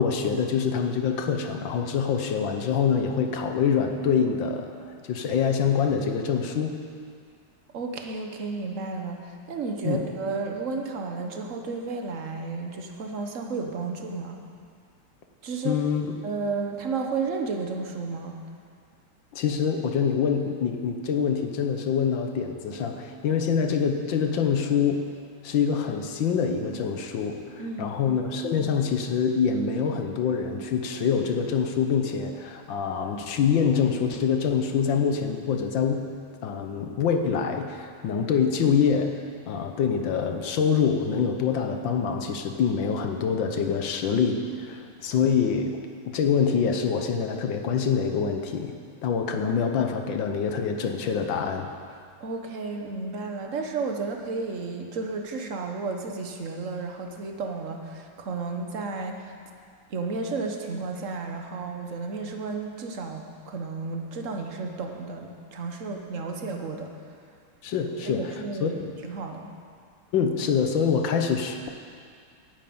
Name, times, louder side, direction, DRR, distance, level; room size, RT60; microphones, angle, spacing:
voice 1, 0.0-6.8 9.8-10.0 15.6-16.1 19.3-25.0 25.4-36.0 36.4-39.1 39.5-48.7 49.0-51.7 67.6-68.3 68.6-68.7 70.1-71.6, left 6 dB, 65° left, 5 dB, 1.6 m, -25 dB
voice 2, 7.7-14.4 15.4-15.8 16.2-18.4 27.6-28.0 52.2-59.3 59.9-66.9 68.1-68.8 69.0-69.5, right 4 dB, 45° right, 3 dB, 1.2 m, -32 dB
10.5 x 9.2 x 8.7 m, 2.2 s
omnidirectional pair, 2.4 m